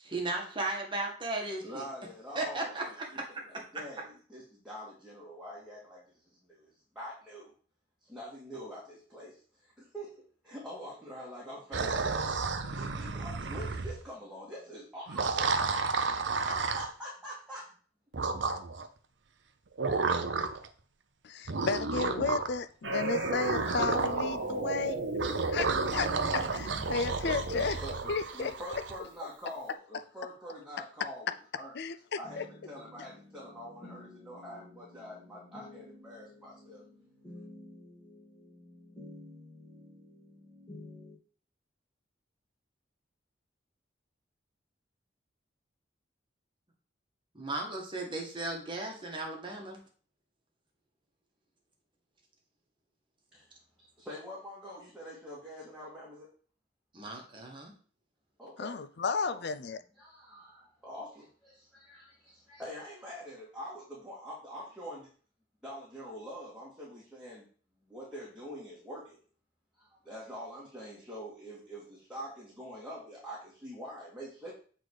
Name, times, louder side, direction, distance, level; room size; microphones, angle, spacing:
voice 1, 0.0-1.8 2.4-2.8 3.1-3.2 47.4-49.8 56.9-57.7, right 2 dB, 25° right, 1.9 m, -35 dB
voice 2, 1.6-6.2 6.5-7.5 8.0-10.1 10.4-12.3 12.7-15.5 16.1-17.7 27.8-31.7 32.2-36.8 53.3-53.5 54.0-56.3 58.4-58.8 59.2-59.4 60.0-65.1 65.6-67.5 67.8-69.2 69.8-74.5, equal, 5° right, 2.2 m, -45 dB
sound 1, 11.7-14.0 15.1-16.9 18.1-18.9 19.8-20.7 21.5-22.6 23.2-24.3 25.2-29.0, right 4 dB, 70° right, 0.7 m, -32 dB
voice 3, 21.2-25.0 25.5-27.8 28.1-28.6 31.7-32.4 58.6-59.8, left 4 dB, 65° left, 0.5 m, -33 dB
sound 2, 22.8-28.2, right 2 dB, 85° right, 1.5 m, -35 dB
sound 3, 32.2-41.2, left 2 dB, 20° left, 3.1 m, -52 dB
8.0 x 4.2 x 4.8 m
head